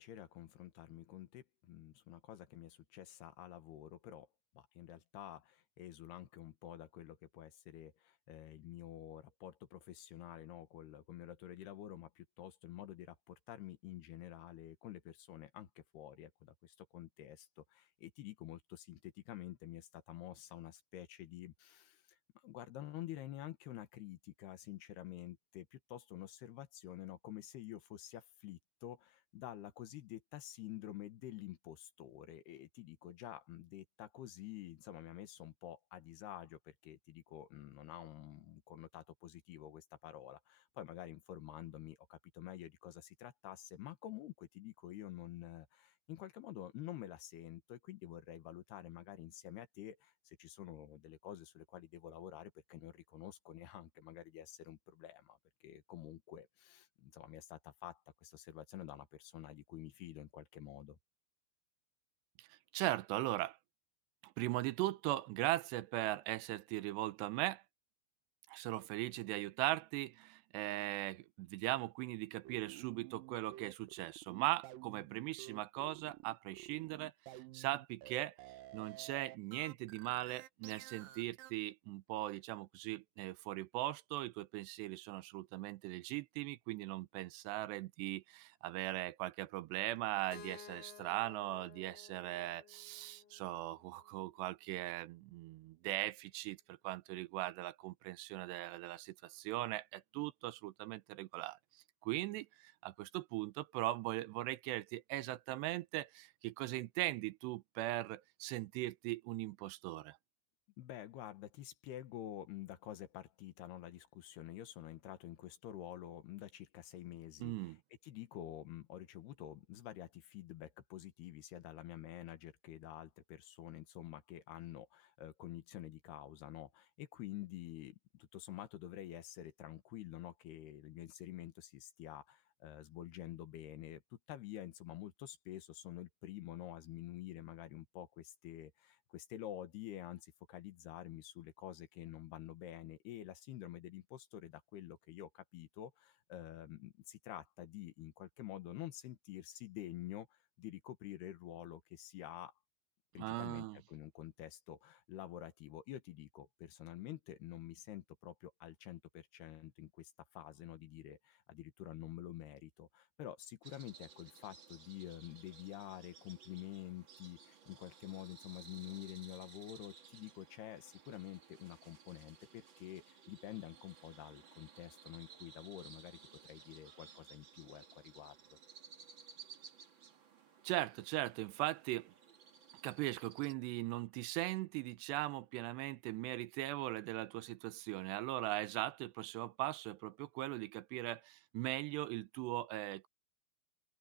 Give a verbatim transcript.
piacere a confrontarmi con te, mhmm, su una cosa che mi è successa a lavoro, però, bah, in realtà esula anche un po' da quello che può essere, ehm, il mio rapporto professionale, no, col col mio datore di lavoro, ma piuttosto il modo di rapportarmi in generale con le persone, anche fuori, ecco, da questo contesto. E ti dico molto sinteticamente, mi è stata mossa una specie di ma guarda, non direi neanche una critica sinceramente, piuttosto un'osservazione, no, come se io fossi afflitto dalla cosiddetta sindrome dell'impostore e ti dico già, mhmm, detta così, insomma mi ha messo un po' a disagio perché ti dico, mhmm, non ha un connotato positivo questa parola. Poi magari informandomi ho capito meglio di cosa si trattasse, ma comunque ti dico io non eh, in qualche modo non me la sento e quindi vorrei valutare magari insieme a te se ci sono delle cose sulle quali devo lavorare perché non riconosco neanche magari di essere un problema, perché comunque, insomma, mi è stata fatta questa osservazione da una persona di cui mi fido in qualche modo. Certo, allora, prima di tutto grazie per esserti rivolto a me, sarò felice di aiutarti, ehm, vediamo quindi di capire subito quello che è successo, ma come primissima cosa, a prescindere, sappi che non c'è niente di male nel sentirti un po', diciamo così, ehm, fuori posto, i tuoi pensieri sono assolutamente legittimi, quindi non pensare di avere qualche problema, di essere strano, di essere so co co qualche, mhmm, deficit per quanto riguarda la comprensione de della situazione, è tutto assolutamente regolare. Quindi, a questo punto però vole vorrei chiederti esattamente che cosa intendi tu per sentirti un impostore. Beh, guarda, ti spiego, mhmm, da cosa è partita, no, la discussione. Io sono entrato in questo ruolo, mhmm, da circa sei mesi Mh, e ti dico, mhmm, ho ricevuto svariati feedback positivi sia dalla mia manager che da altre persone, insomma, che hanno, ehm, cognizione di causa, no, e quindi tutto sommato dovrei essere tranquillo, no, che il mio inserimento si stia, ehm, svolgendo bene. Tuttavia, insomma, molto spesso sono il primo, no, a sminuire magari un po' queste queste lodi e anzi focalizzarmi sulle cose che non vanno bene e la sindrome dell'impostore da quello che io ho capito, ehm, si tratta di in qualche modo non sentirsi degno di ricoprire il ruolo che si ha principalmente ah, ecco in un contesto lavorativo. Io ti dico, personalmente non mi sento proprio al cento per cento in questa fase, no, di dire addirittura non me lo merito, però sicuramente ecco il fatto di, ehm, deviare complimenti, in qualche modo, insomma, sminuire il mio lavoro, ti dico c'è sicuramente una componente, perché dipende anche un po' dal contesto, no, in cui lavoro, magari ti potrei dire qualcosa in più, ecco, a riguardo. certo, certo, infatti capisco, quindi non ti senti, diciamo, pienamente meritevole della tua situazione. Allora, esatto, il prossimo passo è proprio quello di capire meglio il tuo, ehm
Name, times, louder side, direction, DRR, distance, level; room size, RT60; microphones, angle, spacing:
voice 1, 0.0-4.3 4.5-22.0 22.4-55.4 55.6-61.0 110.8-117.7 118.0-152.5 153.1-176.2 176.5-178.4, left 13 dB, 75° left, 3.4 m, -49 dB
voice 2, 62.4-63.6 64.2-67.6 68.5-78.4 78.7-101.6 102.0-110.2 117.4-117.8 153.2-153.8 180.6-182.1 182.8-193.1, right 17 dB, 90° right, 3.0 m, -39 dB
sound 1, 72.4-81.5, right 16 dB, 75° right, 2.3 m, -53 dB
Keyboard (musical), 90.3-94.2, left 9 dB, 60° left, 1.7 m, -56 dB
sound 2, 163.6-183.5, right 6 dB, 50° right, 1.5 m, -59 dB
open air
omnidirectional pair, 4.8 m